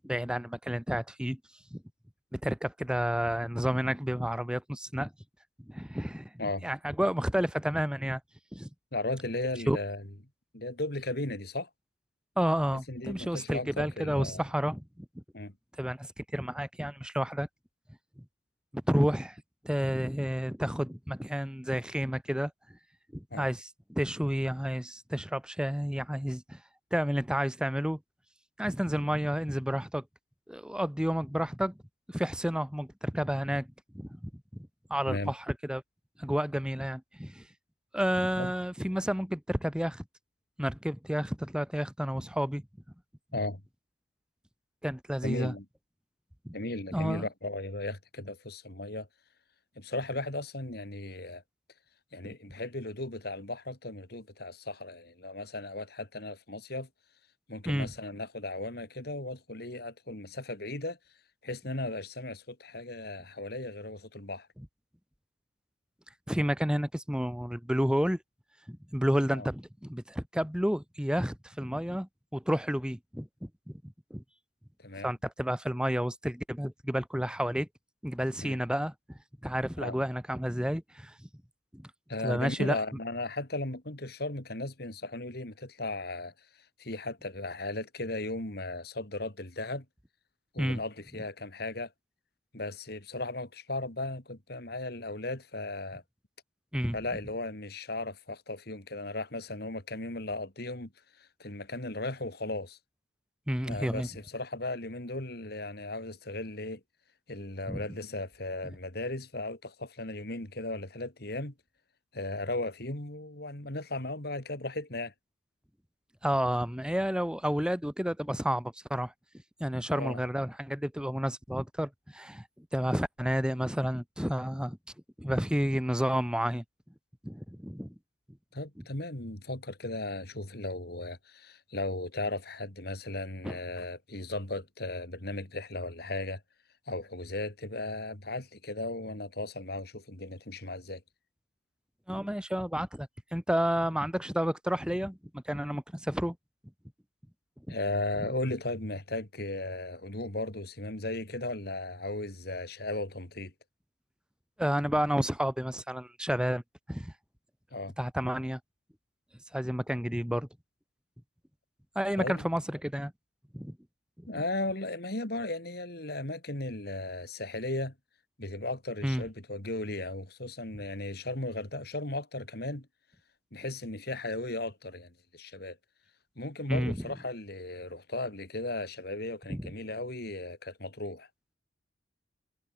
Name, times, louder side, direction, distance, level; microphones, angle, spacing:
voice 1, 0.0-1.4 1.7-1.8 2.3-5.1 5.7-6.3 6.6-8.2 8.5-8.7 9.7-9.8 12.4-15.1 15.8-17.5 18.9-19.4 19.6-22.5 23.1-26.6 26.9-28.0 28.6-30.0 30.5-31.7 32.1-33.7 33.9-34.3 34.9-35.8 36.2-37.4 37.9-40.0 40.6-42.6 44.8-45.5 46.5-46.6 46.9-47.2 57.7-57.9 66.3-68.2 68.7-73.5 74.1-74.2 75.0-77.7 78.0-79.2 79.4-81.1 81.7-81.8 82.2-82.8 90.6-90.8 96.7-97.0 103.5-104.1 107.7-107.8 116.2-119.1 119.6-124.8 125.2-126.6 127.2-127.9 133.4-133.6 142.1-146.4 147.7-147.8 154.6-156.6 156.9-157.1 158.0-158.6 159.5-160.5 162.0-163.1 163.5-163.8 164.2-164.3 169.0-169.2 176.7-177.0 179.5-179.7, equal, 5° right, 2.0 m, -30 dB
voice 2, 8.9-10.0 10.5-11.7 12.7-14.4 15.3-15.5 23.3-23.5 35.1-35.3 38.4-38.5 43.3-43.6 45.2-45.6 46.5-49.1 49.8-51.4 52.1-56.9 57.5-61.0 61.4-64.5 69.3-69.5 74.8-75.1 78.4-78.6 79.8-80.0 82.1-86.3 86.8-89.8 90.5-91.9 92.5-96.0 96.9-100.9 101.4-102.8 103.6-106.8 107.3-111.5 112.1-115.1 119.9-120.2 128.5-136.4 136.9-141.0 147.7-153.5 157.7-157.9 162.2-162.5 164.3-167.9 168.4-172.9 173.5-175.8 176.4-181.3, left 2 dB, 60° left, 3.4 m, -36 dB
head